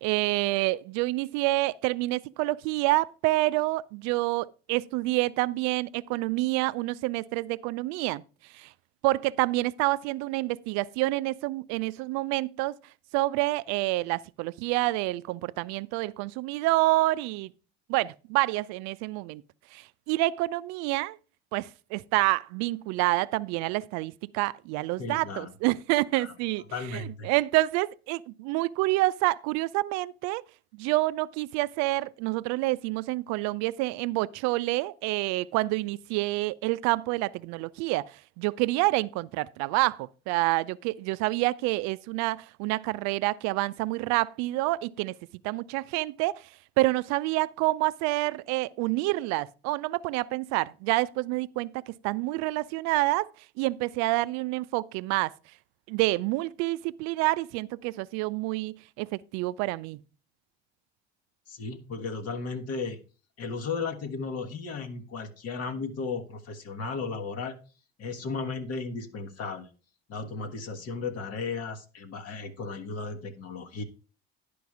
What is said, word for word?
Eh, yo inicié, terminé psicología, pero yo estudié también economía, unos semestres de economía porque también estaba haciendo una investigación en, eso, en esos momentos sobre eh, la psicología del comportamiento del consumidor y, bueno, varias en ese momento. Y la economía, pues, está vinculada también a la estadística y a los Sí, datos. claro, Sí. totalmente. Entonces, eh, muy curiosa, curiosamente, yo no quise hacer, nosotros le decimos en Colombia ese embochole eh, cuando inicié el campo de la tecnología. Yo quería era encontrar trabajo. O sea, yo, que, yo sabía que es una, una carrera que avanza muy rápido y que necesita mucha gente, pero no sabía cómo hacer, eh, unirlas, o no me ponía a pensar. Ya después me di cuenta que están muy relacionadas y empecé a darle un enfoque más de multidisciplinar y siento que eso ha sido muy efectivo para mí. Sí, porque totalmente el uso de la tecnología en cualquier ámbito profesional o laboral es sumamente indispensable. La automatización de tareas eh, va- eh, con ayuda de tecnología.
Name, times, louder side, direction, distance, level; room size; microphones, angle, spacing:
voice 1, 0.0-8.2 8.5-8.7 9.0-12.8 13.1-17.5 17.9-19.4 19.7-21.2 21.5-26.6 26.9-30.4 30.7-45.2 45.4-46.5 46.8-53.3 53.6-55.3 55.9-60.0, right 19 dB, 65° right, 0.4 m, -28 dB
voice 2, 25.0-25.5 26.2-26.3 26.7-27.3 61.5-63.0 63.4-67.5 68.0-69.7 70.1-73.8, left 4 dB, 55° left, 1.3 m, -35 dB
10.5 x 5.1 x 4.7 m
hypercardioid pair, 60°, 30 cm